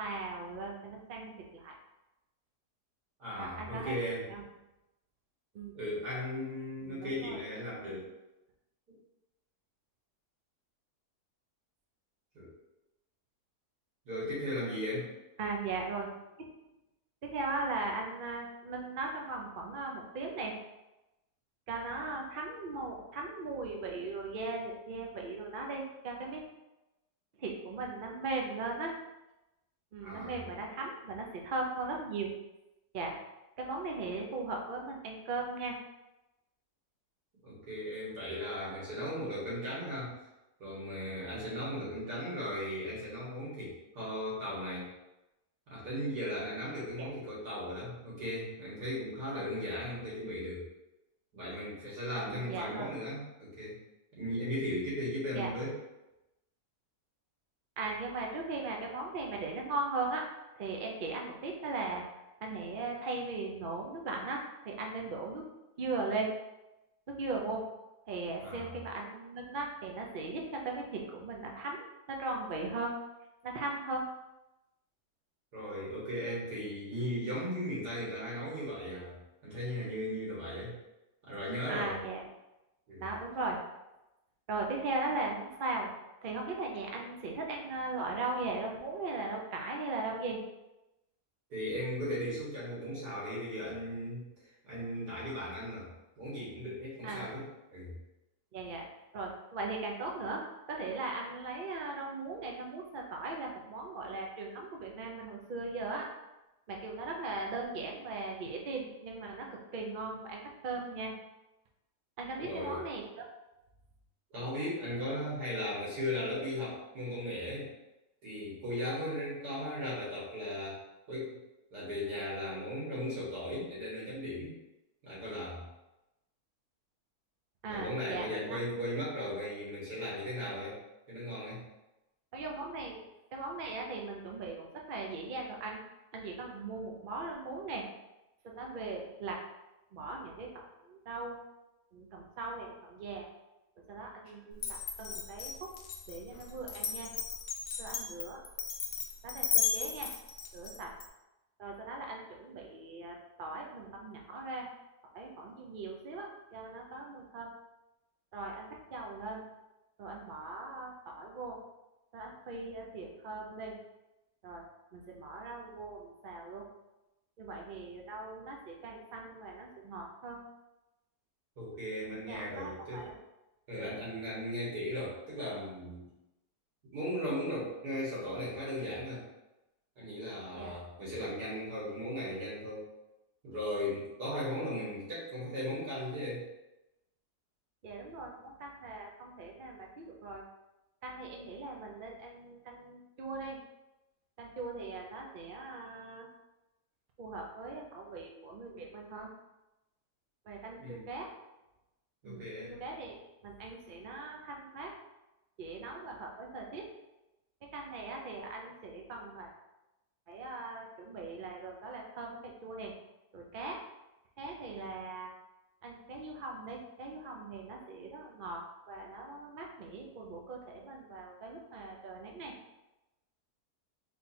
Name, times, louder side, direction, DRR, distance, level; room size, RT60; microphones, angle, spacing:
voice 1, 0.0-1.8 3.4-4.0 4.3-4.4 5.5-5.7 6.8-7.4 15.4-16.1 16.4-16.5 17.2-20.5 21.7-26.4 27.4-28.9 29.9-32.3 32.9-33.2 33.6-35.8 46.9-47.1 52.1-52.9 55.3-55.5 57.8-60.2 60.5-62.0 62.4-65.5 65.8-66.3 67.1-67.6 68.1-72.9 73.4-74.0 81.7-82.2 83.0-83.6 84.5-85.9 86.2-90.4 97.0-97.4 98.5-98.8 99.1-106.1 106.7-111.1 112.2-113.3 127.6-128.3 132.3-133.1 133.3-135.8 136.1-137.9 138.4-139.4 139.9-141.4 141.9-143.3 143.9-145.7 146.1-147.1 147.8-148.4 149.2-150.1 150.5-150.9 151.6-154.7 155.1-157.5 158.3-159.4 160.0-161.6 162.1-163.7 164.4-164.6 164.9-166.7 167.4-170.4 172.0-173.1 180.5-180.8 187.8-190.4 191.0-193.6 194.4-196.3 197.2-199.3 200.4-201.3 202.2-204.9 205.6-206.9 207.6-209.5 210.3-212.9 213.3-213.8 214.4-215.3 215.8-222.5, right 3 dB, 50° right, 1 dB, 0.6 m, -39 dB
voice 2, 3.2-4.3 5.7-8.1 12.3-12.5 14.1-15.1 30.0-30.4 37.4-40.2 40.6-44.9 45.7-50.6 51.3-53.8 54.2-55.8 68.4-68.8 75.5-80.8 81.2-82.0 82.9-83.0 91.5-94.3 94.6-95.9 96.2-97.5 97.7-97.9 112.4-112.8 114.3-117.7 118.2-120.8 121.1-121.3 121.7-124.5 125.0-125.6 127.7-130.8 131.1-131.7 171.6-173.1 173.7-176.1 176.9-179.3 180.0-182.9 183.4-186.5 200.8-201.1 202.2-202.8, equal, 85° right, -7 dB, 2.3 m, -37 dB
Glass, 144.6-151.1, left 6 dB, 60° left, 0.6 m, -34 dB
4.1 x 2.8 x 4.1 m, 0.96 s
omnidirectional pair, 1.7 m